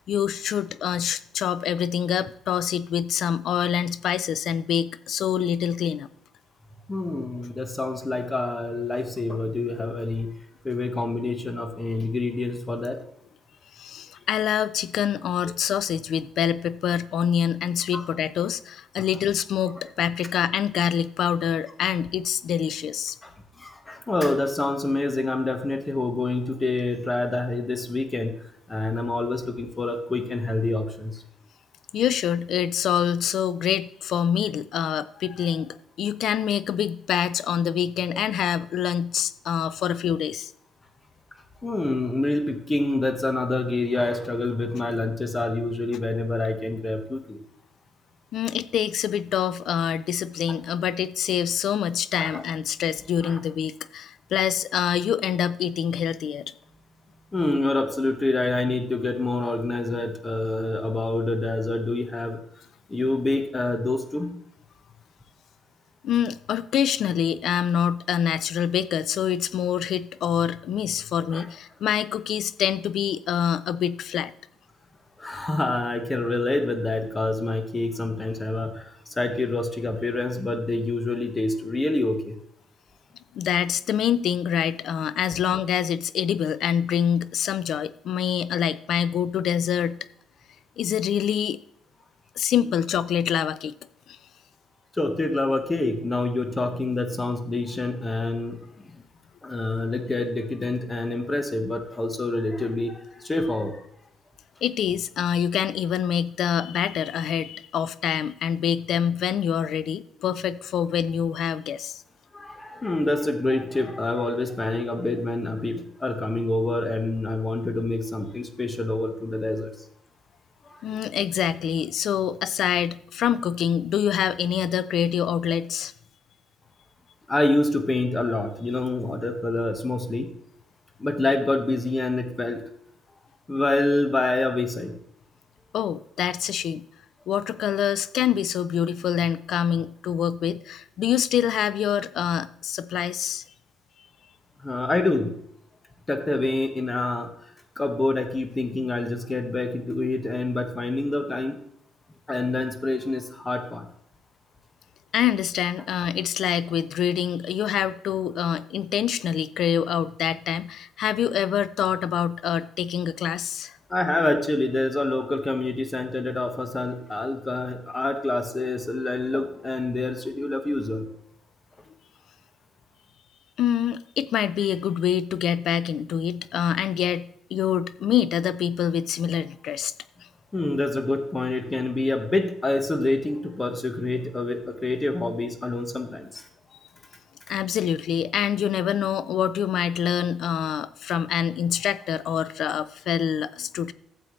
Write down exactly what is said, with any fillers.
You should uh, sh- chop everything up, toss it with some oil and spices, and bake. So little cleanup. Hmm, that sounds like a lifesaver. Do you have any favorite combination of ingredients for that? I love chicken or sausage with bell pepper, onion, and sweet potatoes, a little smoked paprika and garlic powder, and it's delicious. Oh, that sounds amazing. I'm definitely ho- going to ta- try that this weekend, and I'm always looking for a quick and healthy options. You should. It's also great for meal uh, peopling. You can make a big batch on the weekend and have lunch uh, for a few days. Hmm, meal picking, that's another area I struggle with. My lunches are usually whenever I can grab quickly. Mm, it takes a bit of uh, discipline, uh, but it saves so much time and stress during the week. Plus, uh, you end up eating healthier. Hmm, you're absolutely right. I need to get more organized at, uh, about the desert. Do you have you bake uh, those too? Mm, occasionally, I'm not a natural baker, so it's more hit or miss for me. My cookies tend to be uh, a bit flat. I can relate with that because my cakes sometimes have a slightly rustic appearance, but they usually taste really okay. That's the main thing, right? Uh, as long as it's edible and bring some joy. My like my go-to dessert is a really simple chocolate lava cake. Chocolate lava cake. Now you're talking. That sounds decent and uh, decad- decadent and impressive, but also relatively straightforward. It is. Uh, you can even make the batter ahead of time and bake them when you're ready. Perfect for when you have guests. Hmm, that's a great tip. I've always panic a bit when uh, people are coming over, and I wanted to make something special over to the desserts. Mm, exactly. So, aside from cooking, do you have any other creative outlets? I used to paint a lot, you know, watercolors mostly, but life got busy and it felt well by a wayside. Oh, that's a shame. Watercolors can be so beautiful and calming to work with. Do you still have your uh, supplies? Uh, I do. Tucked away in a cupboard, I keep thinking I'll just get back into it, and but finding the time and the inspiration is hard part. I understand. Uh, it's like with reading, you have to uh, intentionally crave out that time. Have you ever thought about uh, taking a class? I have actually. There's a local community center that offers an alca- art classes. I look and their schedule of usual. Mm, it might be a good way to get back into it, uh, and yet you'd meet other people with similar interest. Hmm, that's a good point. It can be a bit isolating to pursue create, uh, creative hobbies alone sometimes. Absolutely, and you never know what you might learn uh, from an instructor or a fellow student.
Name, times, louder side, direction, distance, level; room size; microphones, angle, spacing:
voice 1, 0.0-6.1 13.7-23.2 31.9-40.5 48.3-56.5 66.0-74.3 83.3-90.1 90.8-91.6 92.4-93.7 94.1-94.2 104.6-112.0 120.8-125.9 135.7-136.9 137.3-143.4 155.1-163.8 173.6-179.9 187.5-193.9, left 9 dB, 65° left, 0.5 m, -26 dB
voice 2, 6.9-10.3 10.6-13.0 17.9-18.1 23.2-28.4 28.7-31.2 38.1-38.2 41.6-47.4 52.1-52.4 53.2-53.4 57.3-62.4 62.9-64.4 71.3-71.4 75.2-82.4 94.9-99.0 99.4-103.8 112.3-119.7 120.6-120.8 127.3-130.3 131.0-132.6 133.5-135.0 144.6-145.3 146.1-147.3 147.8-151.6 152.3-153.9 163.9-171.1 180.5-186.5, left 2 dB, 20° left, 1.3 m, -27 dB
13.0 x 7.6 x 3.2 m
cardioid pair, 100°, 0 cm